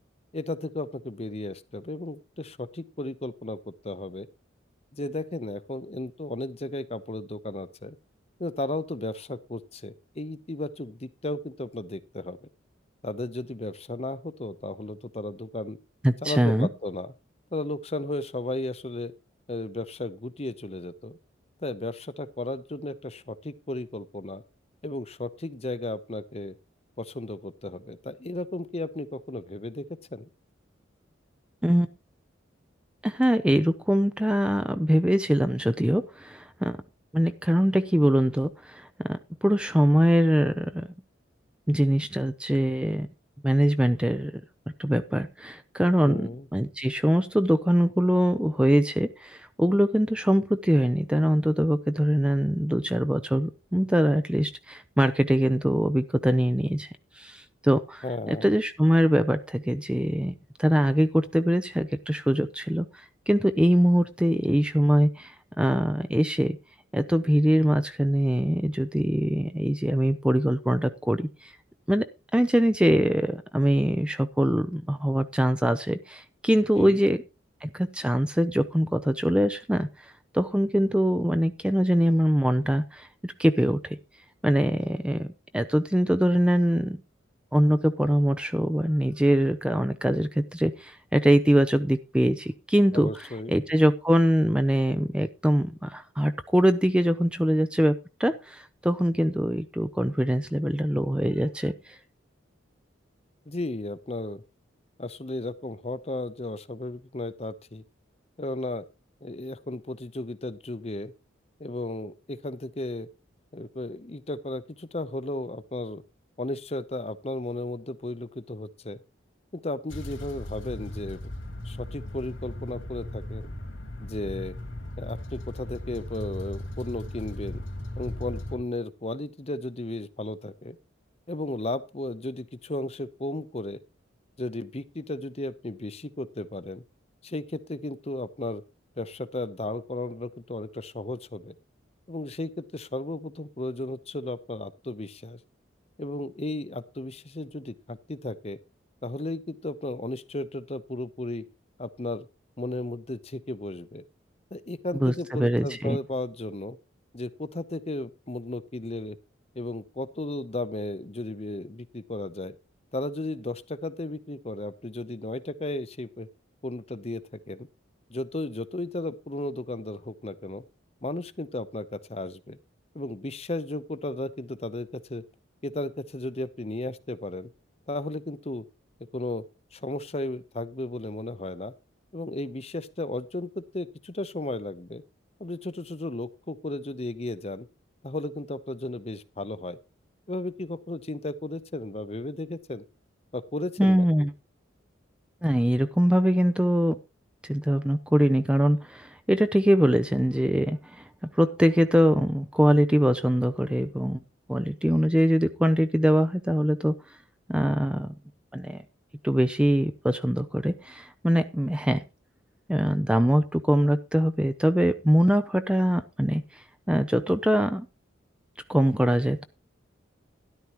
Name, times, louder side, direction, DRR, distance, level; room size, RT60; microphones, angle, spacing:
voice 1, 0.3-4.3 4.9-8.0 8.4-12.5 13.0-15.8 16.2-17.1 17.5-19.1 19.5-21.2 21.6-24.4 24.8-26.5 27.0-29.8 30.1-30.3 46.0-46.5 58.0-58.5 76.8-77.0 92.9-93.5 103.5-104.4 105.0-107.8 108.4-108.8 109.2-111.1 111.6-113.1 113.5-116.0 116.4-119.0 119.5-121.2 121.6-123.5 124.0-124.6 125.0-127.6 128.0-130.8 131.3-133.8 134.4-136.8 137.2-138.6 139.0-141.5 142.1-145.4 146.0-148.6 149.0-151.5 151.8-152.3 152.6-154.0 154.5-156.8 157.1-159.2 159.5-162.6 162.9-166.3 166.6-167.7 168.1-170.6 171.0-172.6 172.9-175.2 175.6-177.5 177.9-178.7 179.1-179.4 179.7-181.7 182.1-185.0 185.4-187.7 188.0-189.8 190.3-192.8 193.3-194.3, left 2 dB, 30° left, 13 dB, 0.7 m, -34 dB
voice 2, 16.0-16.7 31.6-31.9 33.0-36.8 37.1-40.9 41.7-43.1 43.4-44.3 44.8-66.6 66.9-71.5 71.9-72.1 72.3-77.2 77.6-84.0 84.4-87.0 87.5-102.0 155.0-156.0 193.8-194.3 195.4-197.0 197.4-201.1 201.3-204.2 204.5-207.0 207.5-208.1 208.5-208.8 209.2-212.0 212.7-217.9 218.7-219.4, equal, 5° right, 10 dB, 0.5 m, -23 dB
sound 1, 119.9-128.6, left 1 dB, 85° left, 2.8 m, -37 dB
13.0 x 11.5 x 3.0 m, 0.30 s
head